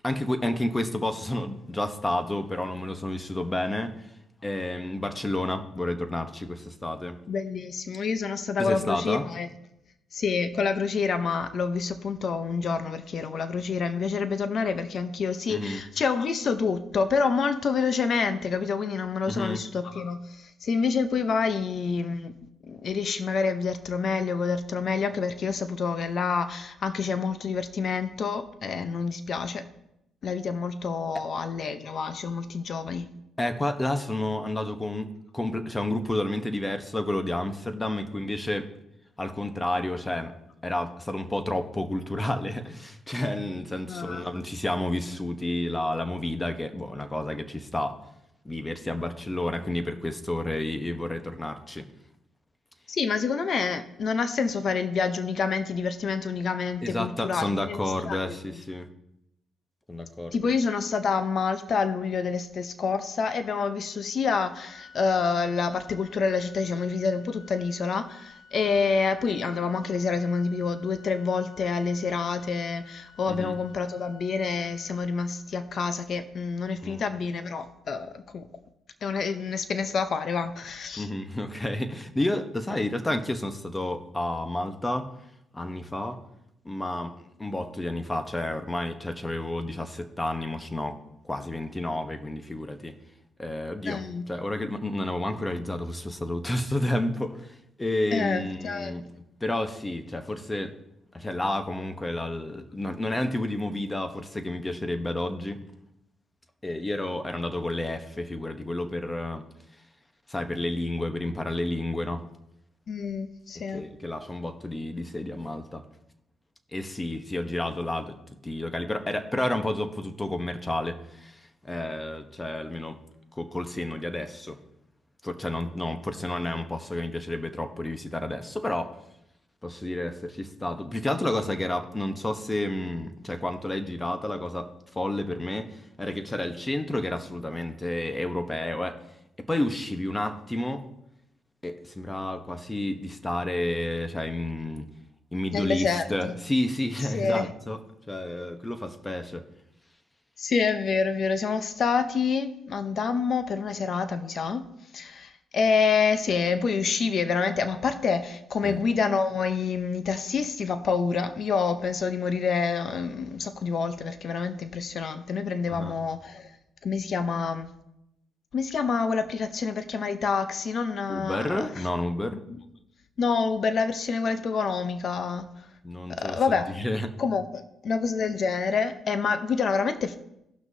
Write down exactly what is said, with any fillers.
Anche, que- anche in questo posto sono già stato, però non me lo sono vissuto bene. Ehm, Barcellona, vorrei tornarci quest'estate. Bellissimo, io sono stata Tu con sei la crociera stata? e... Sì, con la crociera, ma l'ho visto appunto un giorno perché ero con la crociera e mi piacerebbe tornare perché anch'io sì, Mhm, cioè ho visto tutto, però molto velocemente, capito? Quindi non me lo sono mhm. vissuto appieno. Se invece poi vai mh, e riesci magari a vedertelo meglio, godertelo meglio, anche perché io ho saputo che là anche c'è molto divertimento e non dispiace. La vita è molto allegra, va, ci sono molti giovani. Eh, qua, là sono andato con, con- cioè, un gruppo totalmente diverso da quello di Amsterdam, e qui invece al contrario, cioè, era stato un po' troppo culturale, cioè, nel senso Ah. non ci siamo vissuti la, la movida, che boh, è una cosa che ci sta viversi a Barcellona, quindi per questo vorrei, vorrei tornarci. Sì, ma secondo me non ha senso fare il viaggio unicamente, divertimento unicamente Esatto, sono culturale, devi d'accordo, eh, stare. sì, sì, sono Tipo io d'accordo. sono stata a Malta a luglio dell'estate scorsa e abbiamo visto sia eh, la parte culturale della città, ci siamo visitati un po' tutta l'isola e poi andavamo anche le serate, siamo andati tipo due o tre volte alle serate o abbiamo Mhm, comprato da bere e siamo rimasti a casa che mm, non è finita mhm. bene, però eh, comunque è un- è un'esperienza da fare, va. Mhm, ok. Io, sai, in realtà anch'io sono stato a Malta anni fa, ma un botto di anni fa, cioè ormai cioè, avevo diciassette anni, mo no, quasi ventinove, quindi figurati. Eh, oddio, Eh, cioè ora che non avevo manco realizzato fosse stato tutto questo tempo. eh, Ehm, effettivamente. però sì, cioè forse, cioè là comunque la- non non è un tipo di movida forse che mi piacerebbe ad oggi. Eh, io ero, ero andato con le F, figurati, quello per, eh, sai, per le lingue, per imparare le lingue, no? Mm, E sì. che, che lascia un botto di, di sedi a Malta. E sì, sì, ho girato là t- tutti i locali, però era, però era un po' troppo tutto commerciale, eh, cioè almeno co- col senno di adesso. For- cioè, non- no, forse non è un posto che mi piacerebbe troppo rivisitare adesso, però posso dire di esserci stato. Più che altro la cosa che era, non so se, mh, cioè quanto l'hai girata, la cosa folle per me era che c'era il centro che era assolutamente europeo, eh, e poi uscivi un attimo e sembrava quasi di stare, cioè, in, in Nel Middle East. deserto. Sì, sì, Sì. esatto, cioè, quello fa specie. Sì, è vero, è vero, siamo stati, andammo per una serata, mi sa. E sì, poi uscivi e veramente, ma a parte come Sì. guidano i, i tassisti fa paura. Io penso di morire eh, un sacco di volte perché è veramente impressionante. Noi Ah. prendevamo, come si chiama? Come si chiama quell'applicazione per chiamare i taxi? Non... Uber? eh, Non Uber? No, Uber, la versione quella tipo economica. Non te lo Eh, so vabbè, dire. comunque, una cosa del genere. Eh, ma guidano veramente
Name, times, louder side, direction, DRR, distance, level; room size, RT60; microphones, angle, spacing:
voice 1, 0.0-4.1 4.4-7.2 8.6-9.2 15.5-15.8 19.2-19.6 33.4-38.7 39.2-40.4 40.6-48.0 48.4-51.9 56.8-58.9 59.9-60.5 73.3-73.6 76.8-77.0 81.0-85.1 85.5-86.2 86.6-87.1 87.4-91.0 91.2-93.0 93.4-99.1 99.4-100.8 101.1-105.6 106.6-109.4 110.3-112.2 113.5-115.8 116.7-118.2 118.4-123.0 123.3-124.6 125.2-128.9 129.6-134.7 135.0-139.0 139.4-140.9 141.6-144.9 145.3-147.8 148.1-149.4 158.6-158.8 165.7-166.0 171.1-172.4 175.8-177.1, left 1 dB, 15° left, 8 dB, 0.9 m, -30 dB
voice 2, 7.3-9.5 10.1-22.4 22.6-29.6 30.2-33.1 43.9-44.3 52.9-57.8 58.0-58.6 60.3-78.5 79.0-81.1 93.9-94.3 98.1-99.0 112.9-113.8 145.5-146.3 147.1-147.5 150.4-154.6 154.9-166.5 166.8-167.7 168.5-171.9 173.2-175.5 176.1-176.8 177.2-180.2, left 5 dB, 55° left, 10 dB, 0.6 m, -27 dB
Organ, 64.6-75.7, left 5 dB, 75° left, 2.0 m, -53 dB
17.0 x 5.9 x 2.7 m, 0.83 s
cardioid pair, 90°, 0 cm